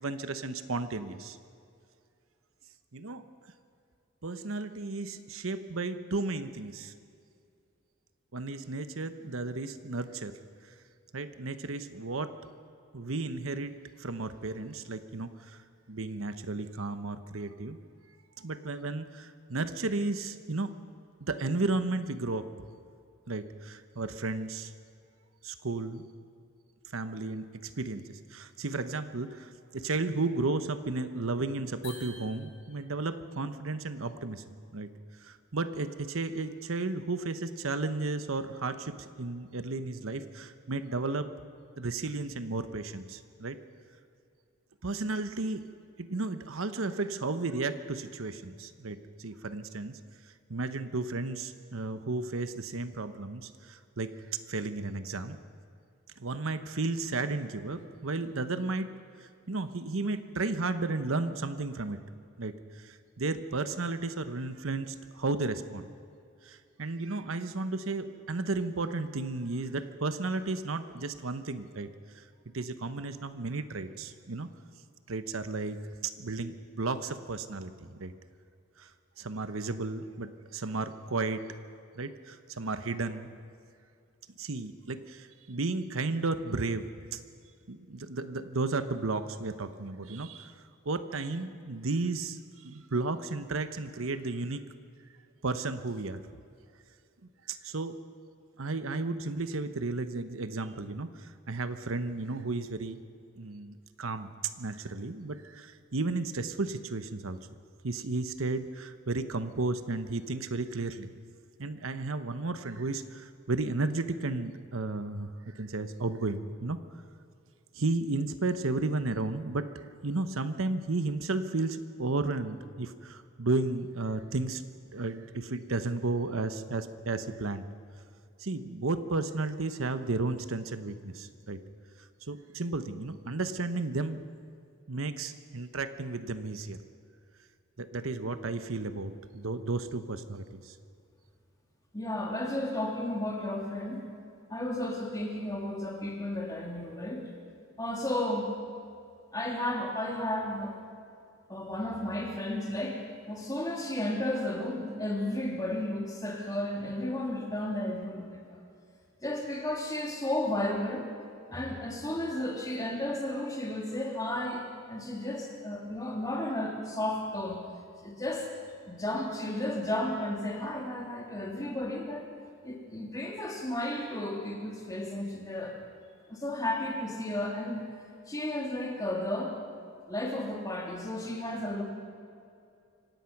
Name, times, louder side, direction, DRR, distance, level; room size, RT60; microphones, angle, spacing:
voice 1, 0.0-1.4 2.9-3.2 4.2-6.9 8.3-10.4 11.1-12.4 12.9-15.6 15.9-17.8 18.4-20.7 21.2-22.5 23.3-24.7 25.4-26.1 26.9-34.4 34.7-34.9 35.2-41.3 41.8-43.6 44.8-45.6 46.0-49.9 50.5-55.4 56.2-58.9 59.5-62.0 62.4-65.9 66.4-71.9 72.1-72.2 72.5-74.5 75.1-78.1 78.8-78.9 79.2-81.6 82.0-83.3 84.4-87.2 87.7-94.6 95.4-96.2 97.5-98.0 98.6-103.0 103.4-107.4 107.8-111.1 111.6-116.8 117.7-124.6 124.9-127.6 128.4-131.6 132.3-134.2 134.9-136.8 137.8-140.7, right 3 dB, 85° right, 11 dB, 1.0 m, -33 dB
sound 1, 31.8-33.0, left 3 dB, 70° left, 5.2 m, -48 dB
voice 2, 141.9-144.0 144.5-147.3 147.8-148.5 149.3-150.7 151.5-158.6 159.2-161.1 161.5-164.6 164.9-167.6 168.0-168.5 168.8-172.3 172.6-175.8 176.3-179.5 180.1-181.8, left 1 dB, 15° left, 0 dB, 2.7 m, -33 dB
25.0 x 17.5 x 6.0 m, 2.4 s
head